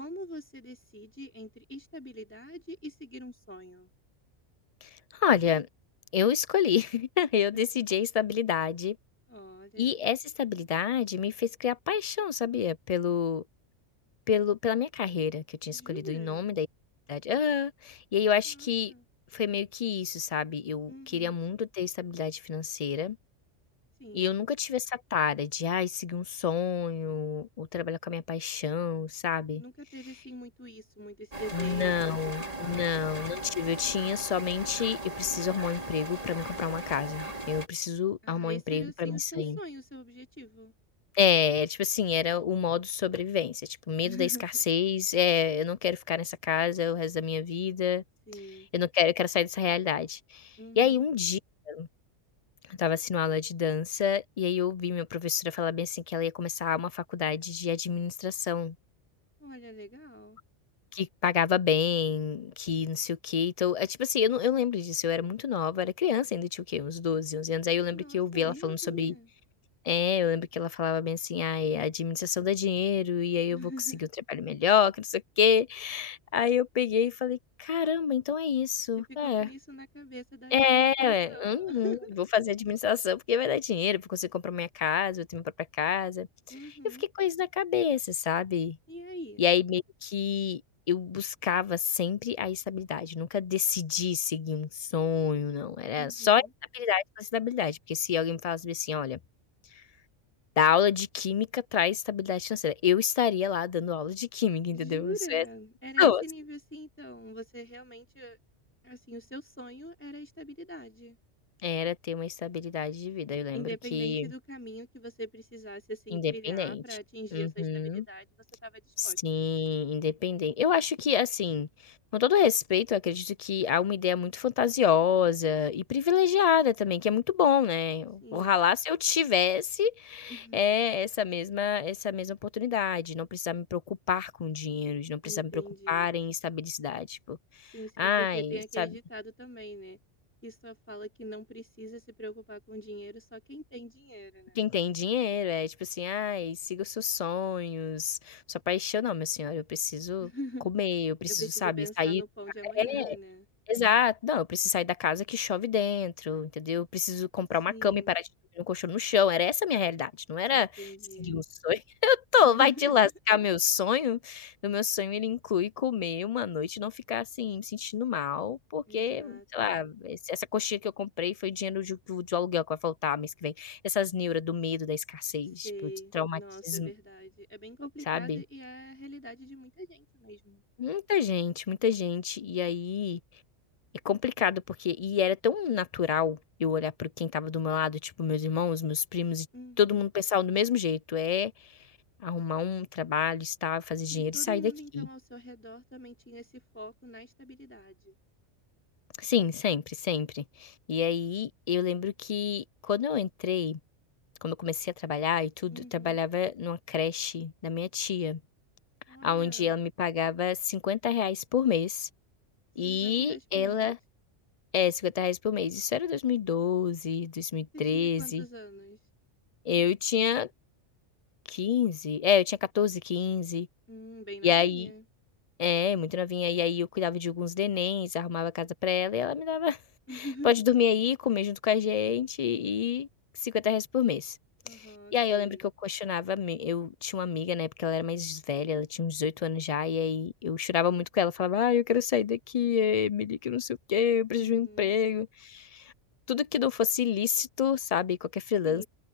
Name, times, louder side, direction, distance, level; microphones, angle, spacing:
voice 1, 0.0-3.9 7.5-7.6 9.3-10.0 15.7-16.5 18.5-19.0 20.9-21.4 24.0-24.3 29.6-33.0 38.2-40.7 44.0-44.6 48.3-48.7 50.6-51.1 59.4-60.4 67.9-69.3 73.5-74.0 79.1-82.0 86.5-87.0 88.9-89.4 96.0-96.5 104.7-108.4 108.8-111.2 113.5-118.3 118.6-119.5 128.2-128.5 130.3-130.6 135.2-136.1 137.7-140.0 140.4-144.6 150.2-150.7 151.3-153.5 157.7-158.1 160.5-161.4 162.4-163.1 168.9-169.7 175.6-180.6 189.5-190.0 194.1-198.2 205.7-206.2 209.1-209.7 212.8-213.9 217.7-219.0 223.9-225.0 230.1-230.6 234.6-235.7 244.3-244.9 248.6-248.9, equal, 10° left, 3.3 m, -43 dB
voice 2, 4.8-5.7 6.1-9.0 9.8-13.4 14.3-16.7 17.1-18.9 19.3-23.2 24.1-29.6 31.5-39.6 41.1-48.0 48.7-50.5 50.8-51.4 51.7-51.9 52.8-58.7 60.9-69.2 69.8-73.7 74.3-79.5 80.5-86.3 86.8-88.8 89.4-90.6 90.9-96.5 96.7-99.2 100.6-105.4 106.0-106.2 111.6-114.3 116.1-116.8 117.3-118.0 119.0-135.6 135.9-137.4 138.0-138.9 144.6-150.3 150.7-152.2 152.6-153.2 153.7-158.2 158.6-160.9 161.2-175.7 176.1-176.9 178.1-178.4 180.8-183.2 184.0-189.5 189.8-191.5 192.2-195.1 199.2-203.8 204.4-208.4 209.2-212.1 212.8-214.0 214.7-218.4 219.7-220.5 221.5-223.7 224.4-224.9 225.6-229.8 230.1-233.1 233.4-234.4 234.7-234.9 235.1-235.6 235.8-245.9 246.3-248.8, left 8 dB, 55° left, 0.4 m, -28 dB
sound 1, 31.3-37.7, right 2 dB, 30° right, 5.4 m, -38 dB
omnidirectional pair, 1.3 m